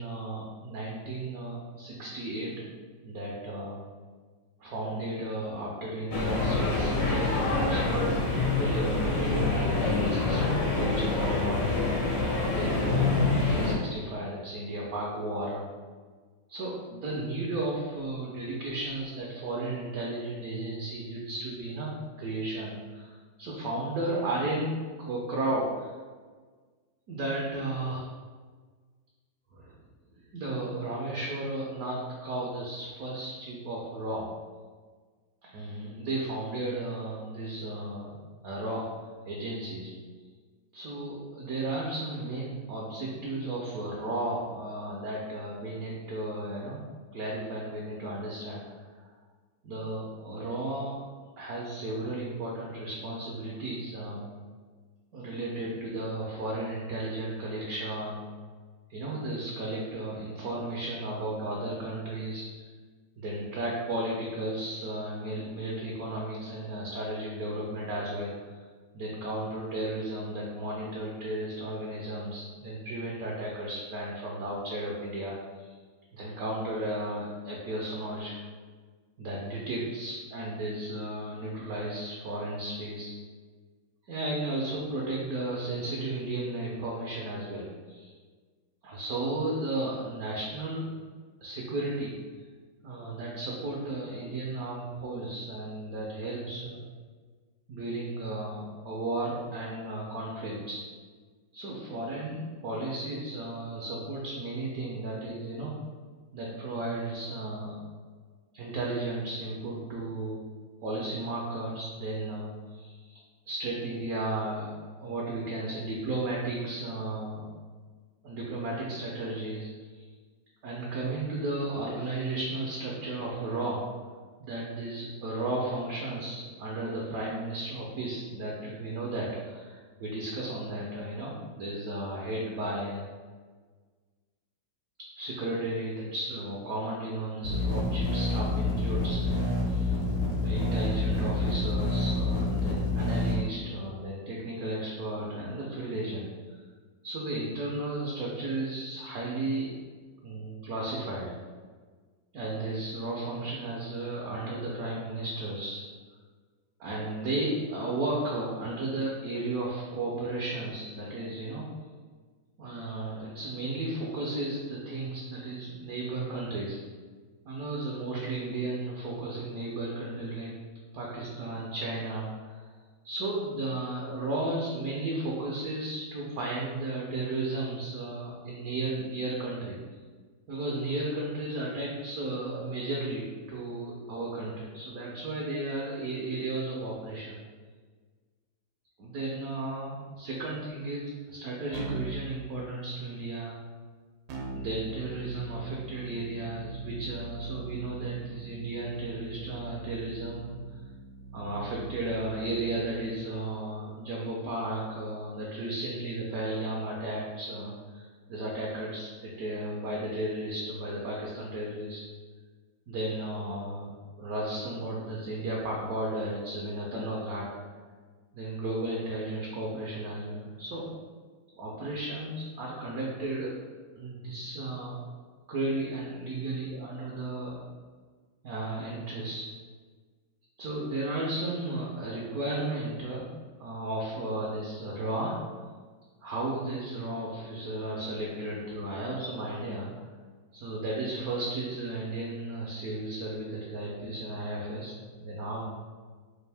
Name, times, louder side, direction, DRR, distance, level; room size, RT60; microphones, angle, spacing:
voice 1, 0.0-2.7 3.0-3.8 4.6-11.9 12.5-15.6 16.5-24.7 25.0-26.0 27.1-28.0 29.5-29.7 30.1-34.3 35.4-38.2 38.4-39.9 40.7-46.8 47.1-49.1 49.6-50.9 51.4-54.3 55.1-58.3 58.9-62.7 63.2-68.6 68.9-75.7 76.1-78.4 79.2-83.1 84.1-88.1 88.8-90.9 91.4-92.1 92.8-96.8 97.7-100.8 101.5-105.8 106.3-107.8 108.5-110.4 110.8-113.2 113.5-114.7 115.0-117.5 118.2-120.0 120.6-123.8 124.4-133.0 135.2-140.0 140.4-146.6 147.0-149.8 150.2-151.3 152.3-155.8 156.8-161.6 162.6-166.8 167.4-170.5 170.9-172.7 173.0-179.8 180.5-187.4 189.0-193.6 194.5-200.8 201.3-212.0 212.9-217.5 218.3-220.9 221.6-223.5 224.0-225.0 225.5-227.6 228.4-229.5 230.6-233.3 233.6-235.4 236.2-240.0 240.5-244.9 245.2-245.6, right 2 dB, 65° right, -3 dB, 0.9 m, -34 dB
sound 1, 6.1-13.7, left 3 dB, 60° left, 0.7 m, -26 dB
sound 2, 137.4-143.3, left 2 dB, 80° left, 1.5 m, -28 dB
Keyboard (musical), 191.7-192.3 194.3-203.2, right 4 dB, 85° right, 1.3 m, -41 dB
4.3 x 2.5 x 3.3 m, 1.5 s
omnidirectional pair, 2.0 m